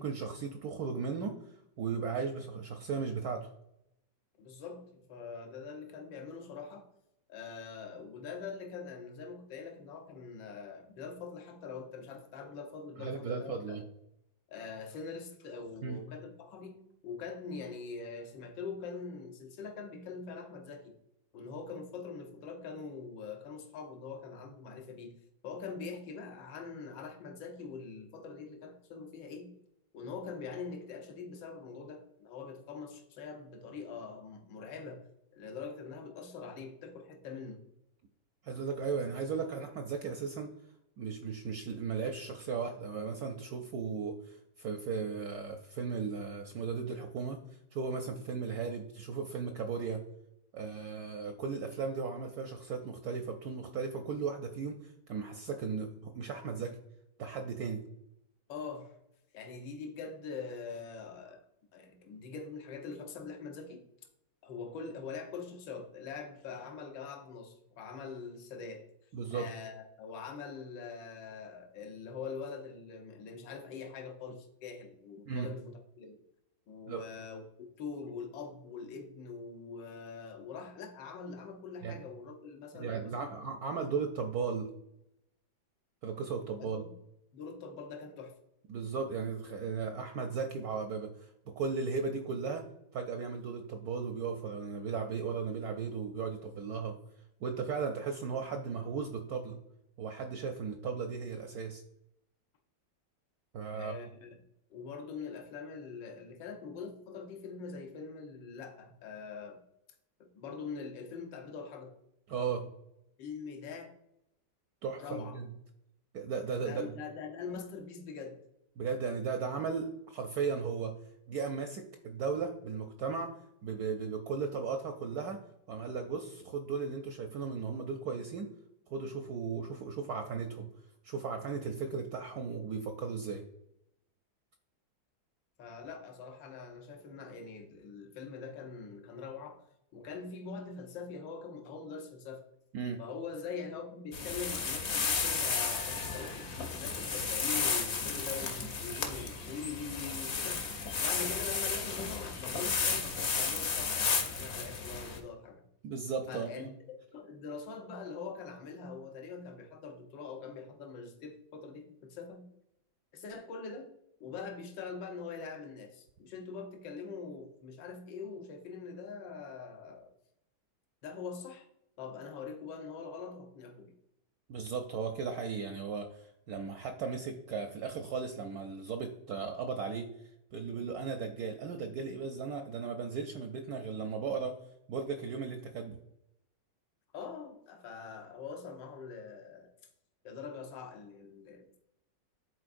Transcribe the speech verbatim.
ممكن شخصيته تخرج منه ويبقى عايش بشخصية مش بتاعته. بالظبط، فده ده اللي كان بيعمله صراحة. آه وده ده اللي كان يعني زي ما كنت قايل لك ان هو كان آه بلال فضل. حتى لو انت مش عارف، انت عارف بلال فضل؟ بلال عارف فضل بلال ده فضل ايه؟ آه سيناريست مم. وكاتب صحفي، وكان يعني آه سمعت له كان سلسلة كان بيتكلم فيها عن احمد زكي، وان هو كان في فترة من الفترات كانوا آه كانوا اصحاب، وان هو كان عنده معرفة بيه. فهو كان بيحكي بقى عن عن احمد زكي والفترة دي اللي كان حصل له فيها ايه، وان هو كان بيعاني من اكتئاب شديد بسبب الموضوع ده، ان هو بيتقمص الشخصيه بطريقه م- مرعبه لدرجه انها بتاثر عليه، بتاكل حته منه. عايز اقول لك ايوه، يعني عايز اقول لك ان احمد زكي اساسا مش مش مش ما لعبش شخصيه واحده. مثلا تشوفه في في في فيلم ال- اسمه ده ضد الحكومه، تشوفه مثلا في فيلم الهارب، تشوفه في فيلم كابوريا. آه كل الافلام دي هو عمل فيها شخصيات مختلفه بطون مختلفه، كل واحده فيهم كان محسسك ان مش احمد زكي، ده حد تاني. اه يعني دي دي بجد آه، يعني دي بجد من الحاجات اللي تحسب لاحمد زكي. هو كل هو لعب كل الشخصيات، لعب عمل جمال عبد الناصر، وعمل السادات، بالظبط. آه وعمل آه اللي هو الولد اللي اللي مش عارف اي حاجه خالص، جاهل وطالب امم. متعلم، بالظبط. و- والدكتور والاب والابن و... وراح، لا عمل عمل كل يعني حاجه، والراجل مثلا لو يعني ده مثلا ع- عمل دور الطبال في راقصة الطبال. دور الطبال ده كان تحفه. بالظبط، يعني تخ- احمد زكي بع- ب- ب- بكل الهيبه دي كلها فجاه بيعمل دور الطبال وبيقف ورا نبيل عبيد، ورا نبيل عبيد وبيقعد يطبل لها. وانت فعلا تحس ان هو حد مهووس بالطبله، هو حد شايف ان الطبله دي هي الاساس. ف... آه وبرضه من الافلام ال- اللي كانت موجوده في الفتره دي فيلم زي فيلم ال- لا آه برضه من ال- الفيلم بتاع البيضه والحجر. اه، الفيلم ده تحفه روعه. بجد. ده ده ده, ده ده, ده ده, ده الماستر بيس بجد. بجد، يعني ده ده عمل حرفيا. هو جه قام ماسك الدوله بالمجتمع ب- ب- ب- بكل طبقاتها كلها، وقام قال لك بص خد دول اللي انتوا شايفينهم ان هم دول كويسين، خدوا شوفوا شوفوا شوفوا عفانتهم، شوفوا عفانة الفكر بتاعهم وبيفكروا ازاي. فلا صراحة أنا أنا شايف إن يعني الفيلم ده كان كان روعة، وكان في بعد فلسفي. يعني هو كان هو مدرس فلسفة، امم. فهو إزاي يعني هو كان بيتكلم عن الناس اللي بتكره التصوف، والناس البدائيين وكل ده، والمسيحيين وي وي وي وكده. بعد كده لما لقيت إن هم ما كانوش صح، فقرروا صح، أنا عرفت إن هو البيضة والحجر. بالظبط اه. فالدراسات بقى اللي هو كان عاملها، هو تقريبا كان بيحضر دكتوراه أو كان بيحضر ماجستير في الفترة دي في الفلسفة. ساب كل ده وبقى بيشتغل بقى ان هو يلاعب الناس. مش انتوا بقى بتتكلموا في مش عارف ايه وشايفين ان ده ده هو الصح؟ طب انا هوريكم بقى ان هو الغلط وهقنعكم بيه. بالظبط، هو كده حقيقي. يعني هو لما حتى مسك في الاخر خالص، لما الضابط قبض عليه، بيقول له بيقول له انا دجال. قال له دجال ايه بس؟ ده انا ده انا ما بنزلش من بيتنا غير لما بقرا برجك اليوم اللي انت كاتبه. اه فهو وصل معاهم ل... لدرجه صعبه،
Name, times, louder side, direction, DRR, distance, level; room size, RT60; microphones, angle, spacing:
voice 1, 0.0-1.4 1.8-3.5 13.0-13.8 15.8-16.0 38.4-40.5 41.0-47.4 47.7-50.0 50.5-56.8 57.2-57.8 69.1-69.5 75.3-75.5 76.9-77.0 81.8-81.9 82.7-84.7 86.0-86.8 88.7-92.7 92.9-97.0 97.4-99.6 100.0-101.8 103.5-104.0 112.3-112.7 114.8-115.5 116.1-116.9 118.8-120.9 121.3-125.4 125.7-128.5 128.9-130.7 131.0-133.4 142.7-143.0 155.8-156.7 174.5-180.1 180.5-184.6 184.9-186.0, right 5 dB, 75° right, 5 dB, 0.9 m, -36 dB
voice 2, 4.4-6.9 7.3-13.8 14.5-20.9 21.3-25.2 25.4-29.5 29.9-35.0 35.3-37.6 58.5-58.9 59.3-61.4 61.7-63.8 64.4-68.8 69.3-76.2 76.7-83.3 83.7-83.9 86.6-86.9 87.3-88.3 103.7-104.4 104.7-109.6 110.2-111.9 113.2-113.9 115.0-115.4 116.6-118.4 135.6-139.6 139.9-142.4 143.0-150.6 151.0-155.6 156.3-162.5 163.1-163.9 164.2-170.1 171.0-171.7 172.0-173.9 187.1-189.7 190.2-191.8, left 5 dB, 75° left, 4 dB, 1.5 m, -43 dB
sound 1, 144.1-155.2, left 5 dB, 55° left, 1.1 m, -33 dB
10.5 x 4.2 x 2.5 m, 0.80 s
omnidirectional pair, 2.1 m